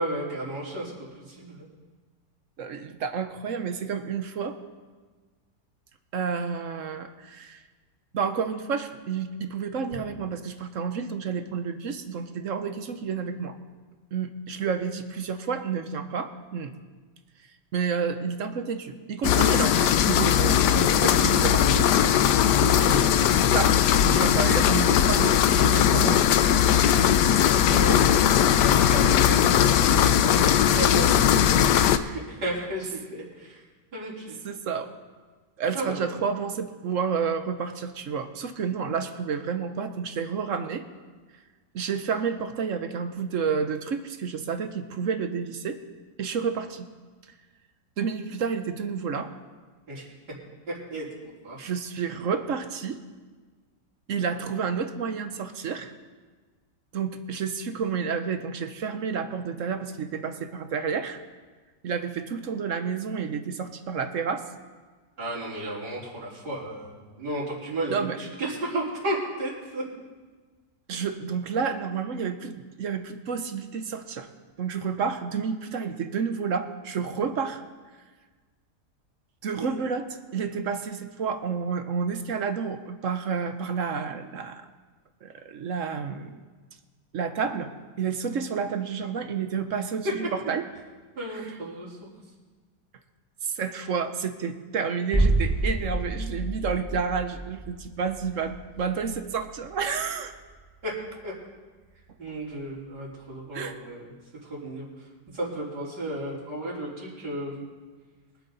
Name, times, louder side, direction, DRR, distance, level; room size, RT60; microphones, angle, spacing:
voice 1, 0.0-1.7 27.5-31.4 31.9-33.6 33.9-34.4 35.7-36.0 49.9-50.1 50.7-51.6 65.2-69.8 79.6-79.7 91.1-92.1 100.8-100.9 101.2-101.3 102.2-104.1 104.4-107.6, right 1 dB, 75° right, -8 dB, 4.6 m, -34 dB
voice 2, 2.6-4.6 6.1-7.6 8.1-13.5 14.1-16.7 17.7-21.9 22.6-23.1 23.3-23.8 24.1-26.3 34.4-34.9 35.6-40.8 41.7-45.8 46.2-46.9 48.0-49.3 51.6-53.0 54.1-55.9 56.9-61.2 61.8-64.4 67.9-68.2 70.9-72.5 72.8-74.3 74.6-77.6 79.4-80.1 80.3-84.7 85.2-86.4 87.1-90.7 93.4-100.3 103.5-103.8, right 6 dB, 55° right, 8 dB, 1.1 m, -30 dB
sound 1, 19.2-32.0, left 9 dB, 80° left, 1.2 m, -19 dB
sound 2, 95.1-100.9 101.1-101.2, right 2 dB, 5° right, 0.5 m, -29 dB
23.5 x 8.4 x 4.0 m, 1.4 s
omnidirectional pair, 1.8 m